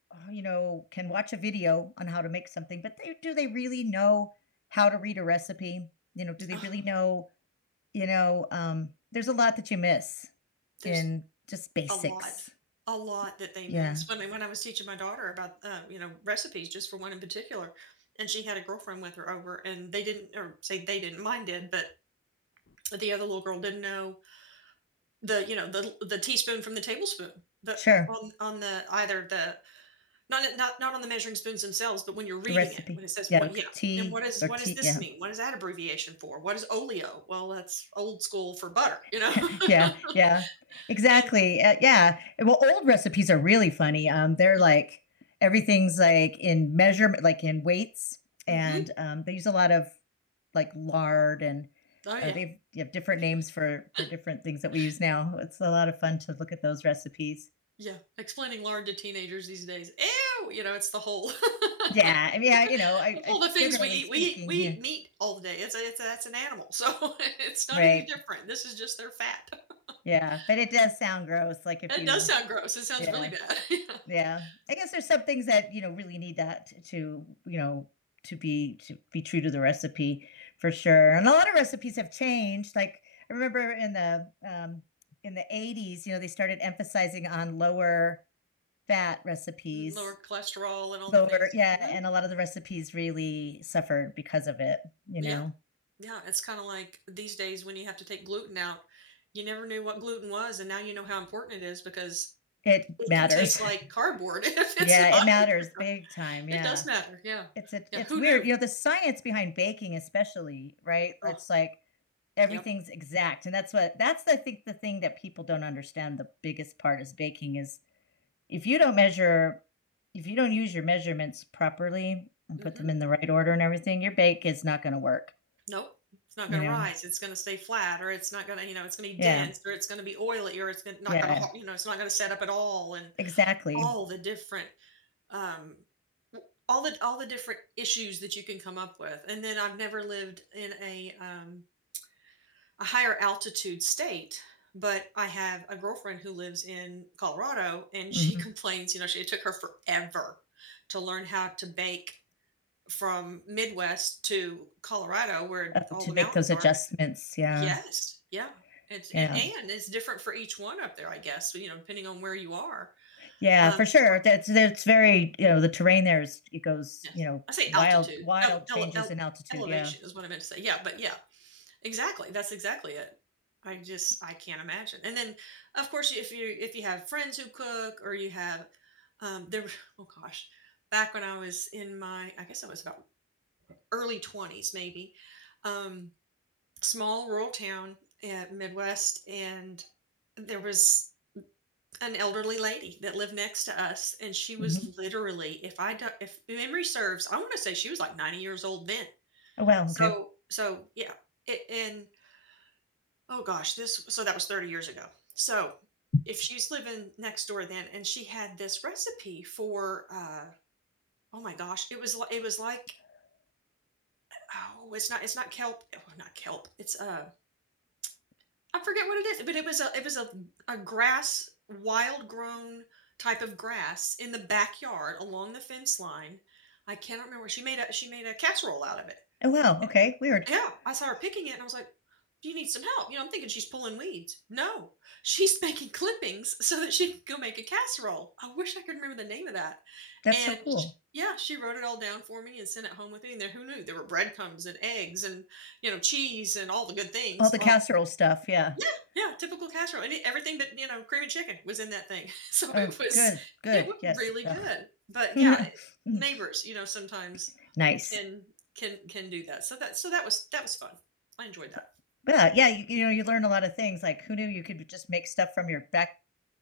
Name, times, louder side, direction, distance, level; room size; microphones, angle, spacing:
voice 1, 0.1-4.3 4.7-5.9 6.2-7.2 7.9-10.0 10.9-11.2 11.5-11.9 13.7-14.1 27.8-28.1 32.5-33.0 33.3-33.5 33.8-34.1 34.7-35.0 39.3-39.4 39.7-39.9 40.1-40.4 40.9-44.9 45.4-47.9 48.5-49.9 50.5-51.7 52.2-52.5 52.8-53.8 54.3-57.4 61.9-63.3 63.6-63.9 64.4-64.8 67.7-68.0 70.1-72.1 73.1-73.3 74.1-76.6 76.9-77.8 78.2-82.9 83.3-84.8 85.2-88.2 88.9-89.4 89.6-89.9 91.1-94.8 95.1-95.5 102.7-103.7 104.9-106.8 107.7-111.7 112.4-117.7 118.5-119.5 120.1-125.2 126.5-126.9 129.2-129.5 131.1-131.4 133.2-133.9 148.1-148.5 155.7-157.8 159.1-159.4 163.4-166.4 166.6-167.4 167.8-169.9 194.6-194.8 199.6-200.1 206.1-206.2 229.4-230.5 240.2-240.3 240.7-240.8 247.4-248.8 252.7-252.9 253.2-253.3 253.6-254.2 254.4-254.6 255.4-255.6 256.1-256.2 257.8-258.1 262.3-266.1, left 5 dB, 55° left, 0.5 m, -26 dB
voice 2, 11.9-12.5 12.9-17.9 18.2-21.9 22.9-24.7 25.2-27.3 27.6-27.8 28.1-29.9 30.3-33.7 34.0-41.3 48.5-48.8 52.0-52.4 53.9-54.1 54.7-54.9 57.8-58.0 58.3-62.1 62.7-69.4 70.3-70.5 71.9-74.0 74.4-74.5 89.7-91.4 91.8-92.0 95.2-95.4 96.0-102.3 103.0-105.4 105.7-107.5 107.9-108.4 111.2-111.4 112.5-112.6 122.6-122.9 125.7-125.9 126.4-133.4 133.7-134.9 135.3-135.7 136.7-141.6 142.8-150.3 150.6-152.0 152.9-156.7 157.6-158.5 158.9-163.4 163.6-163.8 167.0-167.1 167.5-169.1 169.5-173.1 173.6-178.7 179.2-180.4 180.9-183.0 183.9-186.1 186.8-188.0 188.2-189.9 190.4-191.0 191.3-191.4 192.0-199.1 200.0-200.2 200.5-201.1 201.5-202.1 202.5-202.6 203.3-205.1 205.4-205.7 206.3-210.5 211.3-212.8 214.3-216.6 216.9-217.2 218.7-226.4 226.9-229.1 230.5-231.8 232.4-234.2 234.5-240.9 241.1-247.7 248.8-255.7 256.1-257.5 258.1-258.4 258.8-260.9 261.4-261.8, right 4 dB, 75° right, 1.3 m, -33 dB
11.5 x 8.9 x 2.3 m
head